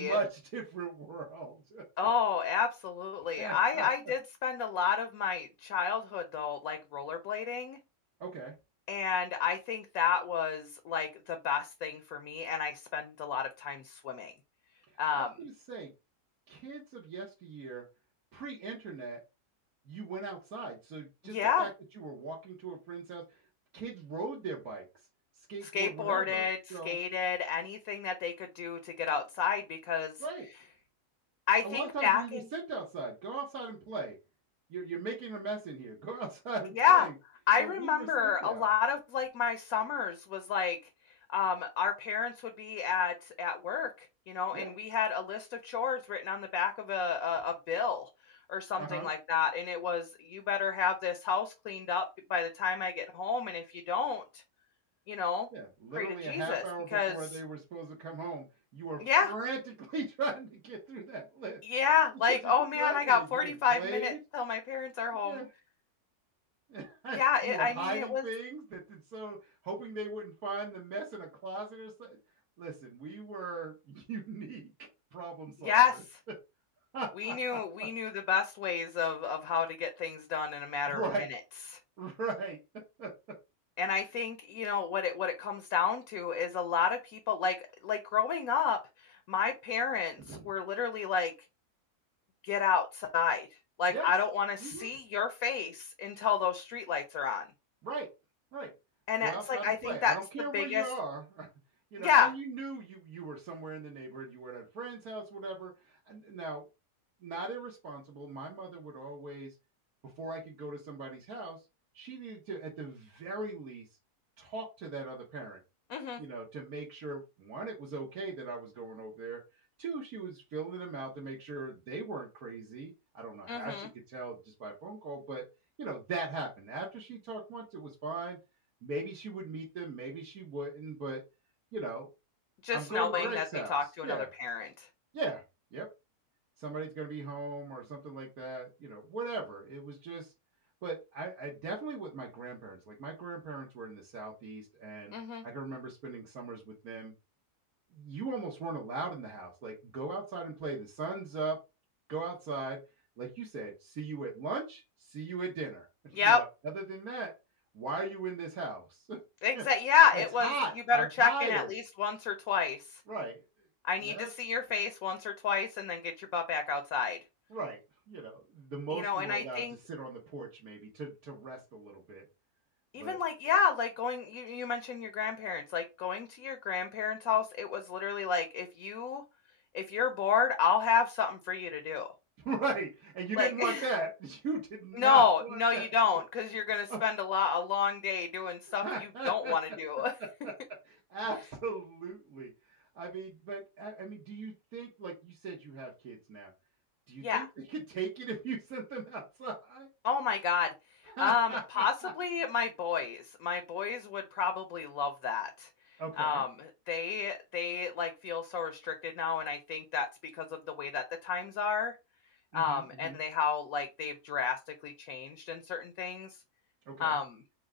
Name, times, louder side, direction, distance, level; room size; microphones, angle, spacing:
voice 1, 0.0-1.8 3.4-3.9 8.2-8.5 15.2-15.9 16.5-17.8 18.3-19.2 19.9-21.7 21.9-23.4 23.7-24.9 25.5-27.0 30.2-30.5 31.6-34.1 34.7-37.1 37.5-38.7 44.5-44.7 48.8-49.1 55.5-58.4 58.7-61.6 62.3-64.2 65.2-65.5 66.7-72.2 72.6-75.8 76.9-77.9 80.9-81.3 82.0-82.6 83.0-83.1 90.3-90.4 93.9-94.1 94.6-94.9 97.8-98.1 98.5-98.7 99.2-101.5 101.9-106.6 107.2-109.5 110.2-111.6 111.9-113.9 114.4-115.6 116.2-119.4 119.8-125.4 125.8-128.4 128.8-131.2 131.7-132.1 132.7-133.8 134.0-134.3 135.1-135.4 135.7-135.9 136.6-140.3 140.8-145.1 145.4-147.1 147.9-151.6 152.1-152.8 153.2-155.8 156.1-156.4 156.7-157.3 157.7-159.2 159.5-159.6 160.1-161.7 163.1-163.4 164.0-164.3 167.5-167.8 168.1-172.2 172.9-173.2 182.4-185.9 186.9-187.0 188.7-189.5 190.4-190.5 190.8-196.5 197.1-199.9 201.1-202.1 206.0-206.4 212.5-213.2 216.9-217.2, right 3 dB, 70° right, 1.6 m, -39 dB
voice 2, 2.0-7.8 8.9-14.3 15.0-15.3 21.3-21.7 25.7-30.1 31.5-32.2 36.8-37.1 37.5-40.8 41.3-43.9 44.3-48.1 48.5-54.2 55.1-55.5 55.9-56.6 56.9-57.2 59.0-59.3 61.6-65.4 67.2-68.2 75.6-76.0 77.2-81.0 81.3-81.4 81.7-81.8 83.8-87.6 87.8-88.8 89.3-91.3 92.5-93.5 93.8-97.4 99.1-100.2 100.5-100.8 102.0-102.3 115.9-116.2 123.5-123.9 132.6-133.4 133.7-134.9 145.1-145.4 156.2-156.4 159.4-160.5 160.9-162.8 163.8-167.2 168.9-169.8 172.9-179.2 179.7-182.1 183.4-183.8 185.0-188.8 189.3-190.1 197.2-197.5 200.0-200.7 201.2-201.5 201.8-205.7 206.2-211.9 212.5-216.3 217.0-217.4, left 7 dB, 70° left, 1.0 m, -30 dB
4.6 x 2.3 x 4.8 m
omnidirectional pair, 1.6 m